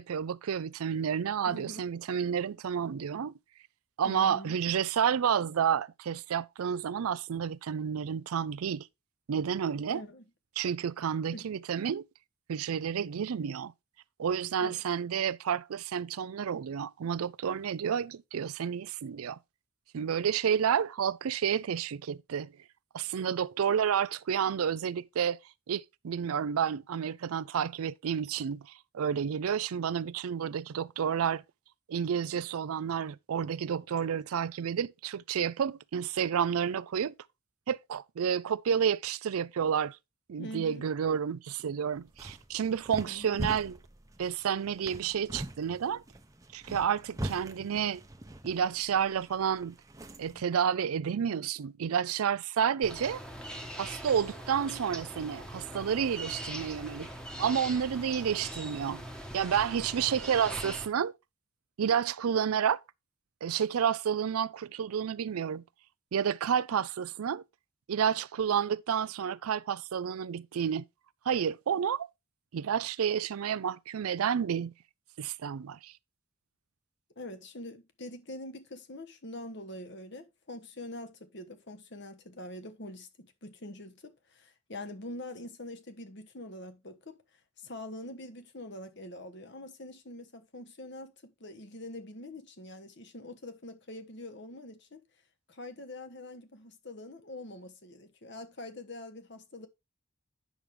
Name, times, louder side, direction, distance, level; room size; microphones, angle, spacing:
voice 1, 0.0-3.3 4.0-8.9 9.3-10.0 10.6-12.0 12.5-13.7 14.2-19.4 19.9-22.5 22.9-25.4 25.7-28.7 28.9-31.4 31.9-37.1 37.7-40.0 40.3-43.8 44.2-46.0 46.5-48.0 48.4-49.7 50.2-53.2 53.8-57.1 57.4-59.0 59.3-61.1 61.8-62.8 63.4-65.6 66.1-67.4 67.9-70.8 71.3-72.1 72.5-74.7 75.2-75.9, right 8 dB, 85° right, 0.4 m, -30 dB
voice 2, 1.4-1.9 4.0-4.6 9.9-10.3 11.3-11.4 14.6-14.8 40.4-40.9 43.1-43.5 77.2-87.2 87.6-95.0 95.5-99.7, left 1 dB, 55° left, 1.2 m, -44 dB
sound 1, 41.9-50.5, right 1 dB, 15° right, 0.8 m, -42 dB
sound 2, 52.8-60.9, equal, 5° left, 1.2 m, -42 dB
9.2 x 6.2 x 3.3 m
head